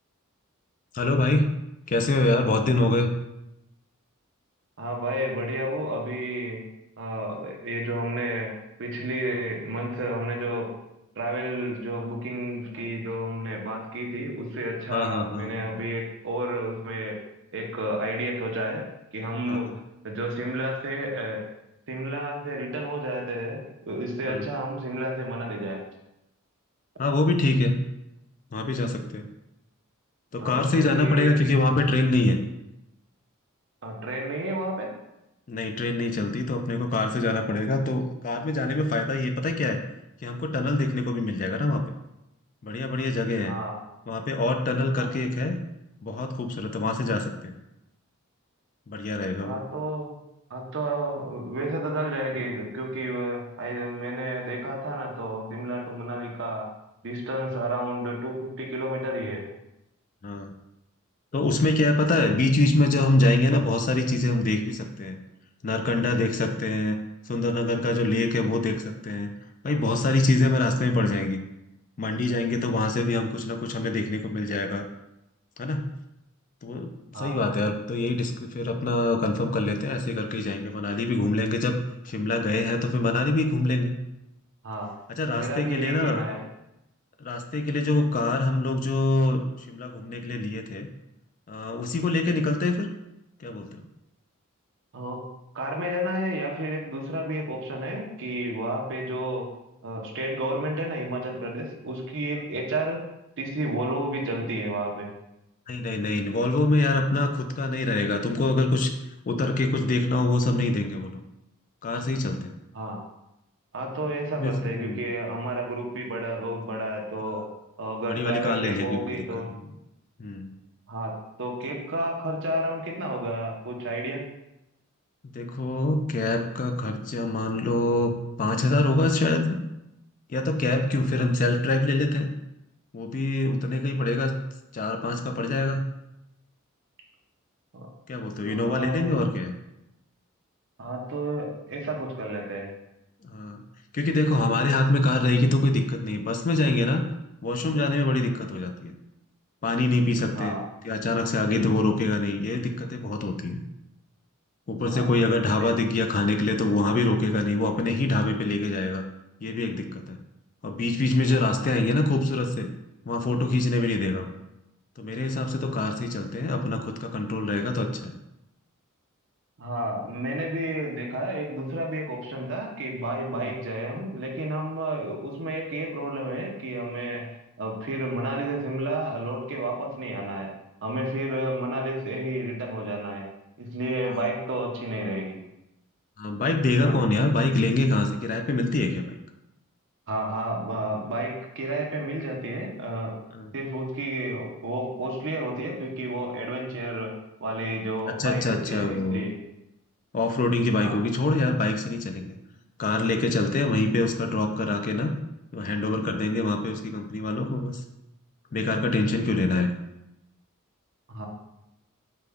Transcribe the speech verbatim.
Hello भाई। कैसे हो यार, बहुत दिन हो गए। हाँ भाई बढ़िया हूँ अभी। आ, ये जो हमने पिछली मंथ हमने जो ट्रैवल जो बुकिंग की जो हमने बात की थी उससे अच्छा हाँ हाँ हाँ। मैंने अभी एक और उसमें एक आइडिया सोचा है कि हाँ हम हाँ। जो शिमला से अ, शिमला से रिटर्न हो जाते हैं तो इससे हम्म। अच्छा हम शिमला से मनाली जाए। हाँ, वो भी ठीक है। वहाँ भी जा सकते हैं। तो कार हाँ से ही जाना क्योंकि पड़ेगा क्योंकि वहाँ पे ट्रेन नहीं है। ट्रेन नहीं है वहाँ पे। नहीं, ट्रेन नहीं चलती तो अपने को कार से जाना पड़ेगा। तो कार में जाने में फ़ायदा ये पता है क्या है, कि हमको टनल देखने को भी मिल जाएगा ना वहाँ पे। बढ़िया बढ़िया जगह है। हाँ वहाँ पे और टनल करके एक है, बहुत खूबसूरत है, वहाँ से जा सकते हैं। बढ़िया रहेगा वो। हाँ तो हाँ तो वैसे तो चल जाएगी क्योंकि अ, आई मैंने देखा था ना तो शिमला टू मनाली का distance around two fifty kilometre ही है। हाँ, तो उसमें क्या है पता है, बीच बीच में जब हम जाएंगे ना बहुत सारी चीजें हम देख भी सकते हैं। नारकंडा देख सकते हैं, सुंदरनगर का जो लेक है वो देख सकते हैं। भाई बहुत सारी चीजें हमें रास्ते में पड़ जाएंगी। मंडी जाएंगे तो वहां से भी हम कुछ ना कुछ हमें देखने को मिल जाएगा, है ना। तो वो सही हाँ बात है यार, तो यही डिस्क फिर अपना कंफर्म कर लेते हैं, ऐसे करके ही जाएंगे। मनाली भी घूम लेंगे, जब शिमला गए हैं तो फिर मनाली भी घूम लेंगे। हाँ अच्छा, मेरा रास्ते भी के लिए यही ना, कहना है। रास्ते के लिए जो कार हम लोग जो शिमला घूमने के लिए लिए थे, आ, उसी को लेके निकलते हैं फिर, क्या बोलते हो। अ, कार में जाना है या फिर एक दूसरा भी एक ऑप्शन है कि वहाँ पे जो स्टेट गवर्नमेंट है ना हिमाचल प्रदेश उसकी एक H R T C Volvo भी चलती है वहाँ पे। नहीं नहीं नहीं, वॉल्वो में यार अपना खुद का नहीं रहेगा, तुमको अगर कुछ उतर के कुछ देखना हो वो सब नहीं देंगे वो लोग। कार से ही चलते हैं। हाँ हाँ तो ऐसा वैसे करते हैं क्योंकि हम्म, हमारा ग्रुप भी बड़ा बहुत बड़ा है तो हाँ, अगर बड़ी वाली कार ज़्यादा ले कैब लेंगे, कोई होगी तो। दिक्कत नहीं। हम्म। हाँ तो कैब का खर्चा अराउंड कितना होगा कुछ आइडिया। देखो, कैब का खर्चा मान लो पाँच हजार होगा शायद। या तो कैब क्यों, फिर हम सेल्फ ड्राइव ले लेते हैं, वो भी उतने का ही पड़ेगा, चार पाँच का पड़ जाएगा। क्या बोलते हो, इनोवा ले लेंगे हाँ और क्या है। हाँ तो ऐसा कुछ कर लेते हैं। हाँ, क्योंकि देखो हमारे हाथ में कार रहेगी तो कोई दिक्कत नहीं, बस में जाएंगे ना, वॉशरूम जाने में बड़ी दिक्कत हो जाती है। पानी नहीं पी सकते, हाँ कि अचानक से आगे तो वो रोकेगा नहीं, ये दिक्कतें बहुत होती हैं। ऊपर से हाँ कोई अगर ढाबा दिख गया खाने के लिए तो वहाँ भी रोकेगा नहीं, वो अपने ही ढाबे पे लेके जाएगा। ये भी एक दिक्कत है। और बीच बीच में जो रास्ते आएंगे ना खूबसूरत से, वहाँ फोटो खींचने भी नहीं देगा। तो मेरे हिसाब से तो कार से ही चलते हैं, अपना खुद का कंट्रोल रहेगा तो अच्छा है। हाँ मैंने भी देखा है एक दूसरा भी एक ऑप्शन था कि बाई बाइक जाए हम लेकिन हम अ, उसमें एक ये प्रॉब्लम है कि हमें अ, फिर मनाली से शिमला लौट के वापस नहीं आना है। हमें फिर मनाली से ही रिटर्न हो जाना है इसलिए हाँ बाइक तो अच्छी नहीं रहेगी। हाँ, बाइक देगा कौन यार, बाइक लेंगे कहाँ से, किराए पे मिलती है क्या बाइक। हाँ हाँ बा- बाइक किराए पे मिल जाती है अ, हाँ। सिर्फ उसकी वो कॉस्टलियर होती है क्योंकि वो एडवेंचर वाली जो अच्छा बाइक अच्छा होती अच्छा, है वो इसलिए। ऑफ रोडिंग की बाइक हाँ होगी, छोड़ यार बाइक से नहीं चलेंगे। कार लेके चलते हैं, वहीं पे उसका ड्रॉप करा के ना हैंड ओवर कर देंगे वहाँ पे उसकी कंपनी वालों को, बस। बेकार का टेंशन क्यों लेना है। हाँ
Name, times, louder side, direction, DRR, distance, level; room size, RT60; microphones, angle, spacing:
voice 1, 0.9-1.5 1.9-3.1 14.9-15.8 19.5-19.6 24.3-24.4 27.0-27.8 28.5-29.3 30.3-32.4 35.5-39.8 40.2-41.8 42.6-43.6 44.1-45.6 46.0-47.5 48.9-49.6 60.2-60.5 61.3-65.2 65.6-67.0 67.3-69.3 69.6-71.4 72.0-74.8 75.6-75.9 76.6-81.8 82.0-84.0 85.2-86.2 87.2-90.9 91.5-92.9 93.4-93.8 105.7-108.9 109.3-111.2 111.8-112.6 114.4-115.0 118.1-119.2 120.2-120.5 125.3-128.1 128.4-129.6 130.3-132.3 132.9-134.4 134.7-135.8 138.1-139.5 143.2-143.6 143.9-147.0 147.4-148.9 149.6-150.6 150.8-153.6 154.7-159.0 159.4-160.2 160.6-162.7 163.1-164.3 165.0-168.1 173.3-173.5 184.1-184.2 186.2-189.2 193.3-193.5 198.2-199.2 200.1-202.4 202.8-205.1 205.5-207.8 208.5-209.7, left 2 dB, 40° left, 6 dB, 0.4 m, -25 dB
voice 2, 4.8-6.6 7.0-8.5 8.8-10.7 11.2-17.1 17.5-18.9 19.1-19.7 20.0-21.4 21.9-25.8 30.4-31.4 33.8-34.9 43.4-43.8 45.0-45.1 49.4-50.1 50.5-56.7 57.0-59.5 77.1-77.4 84.6-85.0 85.3-86.4 94.9-95.2 95.5-99.5 99.8-103.1 103.4-105.1 112.7-113.0 113.7-117.4 117.8-119.5 120.9-121.1 121.4-124.3 137.7-137.9 138.5-139.2 140.8-142.7 150.4-150.6 154.8-155.1 161.5-161.7 169.6-177.3 177.6-180.5 180.8-183.2 183.6-185.4 190.1-193.2 193.5-197.1 197.4-199.3 200.8-201.0 211.1-211.3, right 1 dB, 60° right, 1 dB, 0.7 m, -31 dB
5.1 x 2.2 x 3.4 m, 0.88 s
head